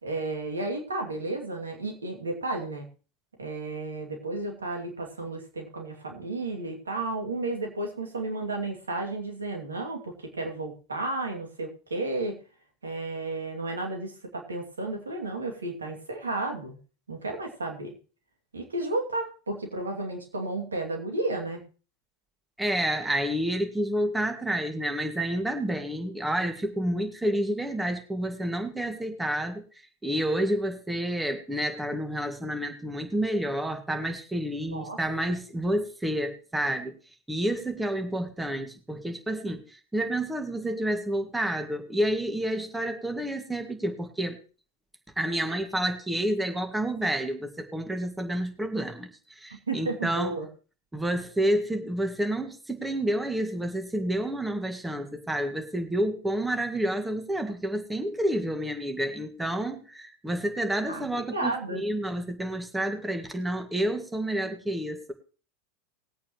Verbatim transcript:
É, e aí tá, beleza, né? E, e detalhe, né? É, depois de eu estar ali passando esse tempo com a minha família e tal, um mês depois começou a me mandar mensagem dizendo, não, porque quero voltar e não sei o quê, é, não é nada disso que você está pensando. Eu falei, não, meu filho, tá encerrado, não quero mais saber. E quis voltar, porque provavelmente tomou um pé da guria, né? É, aí ele quis voltar atrás, né? Mas ainda bem. Olha, eu fico muito feliz de verdade por você não ter aceitado. E hoje você, né, tá num relacionamento muito melhor, tá mais feliz, tá Nossa. mais você, sabe? E isso que é o importante, porque, tipo assim, já pensou se você tivesse voltado? E aí, e a história toda ia se repetir, porque a minha mãe fala que ex é igual carro velho, você compra já sabendo os problemas. Então, Boa. você se, você não se prendeu a isso, você se deu uma nova chance, sabe? Você viu o quão maravilhosa você é, porque você é incrível, minha amiga. Então, você ter dado essa Ah, volta por obrigada. cima, você ter mostrado para ele que não, eu sou melhor do que isso.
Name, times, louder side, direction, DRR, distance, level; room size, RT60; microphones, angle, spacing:
voice 1, 0.0-2.9 3.4-12.4 12.8-16.8 17.1-17.9 18.5-21.6 34.7-35.0 49.7-50.5 60.9-61.8, right 2 dB, 85° right, 2 dB, 2.6 m, -33 dB
voice 2, 22.6-29.6 30.0-37.0 37.3-44.4 45.2-50.3 50.9-65.1, right 1 dB, 5° right, 5 dB, 2.0 m, -29 dB
20.0 x 8.5 x 3.1 m, 0.36 s
hypercardioid pair, 90°, 0 cm